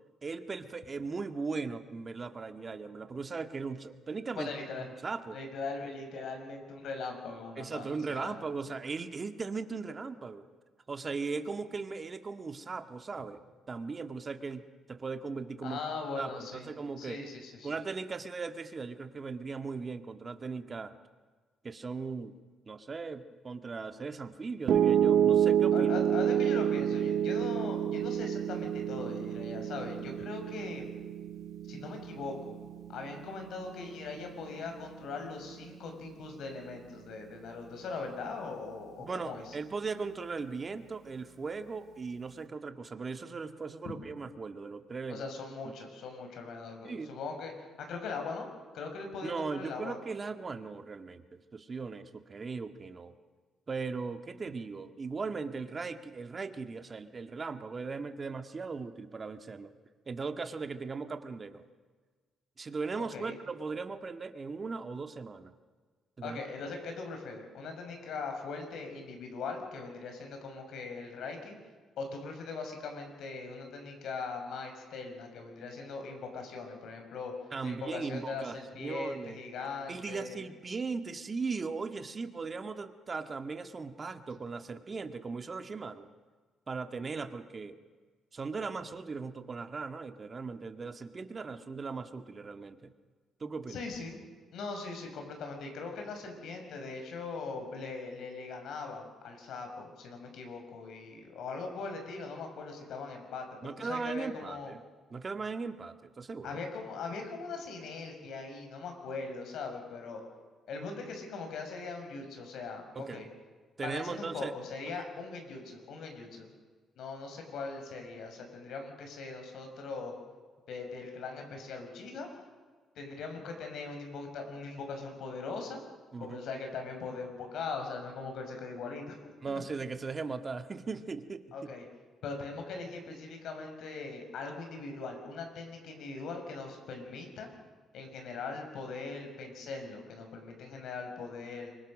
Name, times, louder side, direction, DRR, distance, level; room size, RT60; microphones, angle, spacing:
voice 1, 0.2-4.5 5.0-5.4 7.6-10.4 10.9-13.4 13.7-15.8 16.2-17.2 17.6-20.9 21.6-22.4 22.7-25.9 39.0-45.3 45.7-45.8 46.8-47.1 49.2-51.2 51.5-53.1 53.7-59.7 60.1-61.6 62.6-65.5 66.2-66.4 77.5-79.4 79.9-86.1 86.7-87.8 88.3-92.9 93.4-93.8 103.6-104.8 105.1-106.6 113.0-113.3 113.8-114.5 115.0-115.1 126.1-126.4 129.4-131.7, right 4 dB, 35° right, 8 dB, 1.8 m, -38 dB
voice 2, 4.4-4.9 5.3-8.4 15.6-16.7 17.0-17.7 25.7-30.9 31.7-32.6 32.9-39.5 45.1-47.5 47.8-50.0 63.0-63.4 66.2-71.5 72.0-77.3 77.6-80.5 93.7-94.2 94.5-104.7 106.4-110.2 110.7-113.3 113.8-116.5 117.0-120.1 120.7-122.3 123.0-125.8 126.2-129.6 131.5-131.9 132.2-137.5 137.9-141.7, left 4 dB, 75° left, 4 dB, 6.0 m, -40 dB
Piano, 24.7-36.9, right 9 dB, 70° right, 1.5 m, -30 dB
26.0 x 24.0 x 6.5 m, 1.4 s
cardioid pair, 90°, 0 cm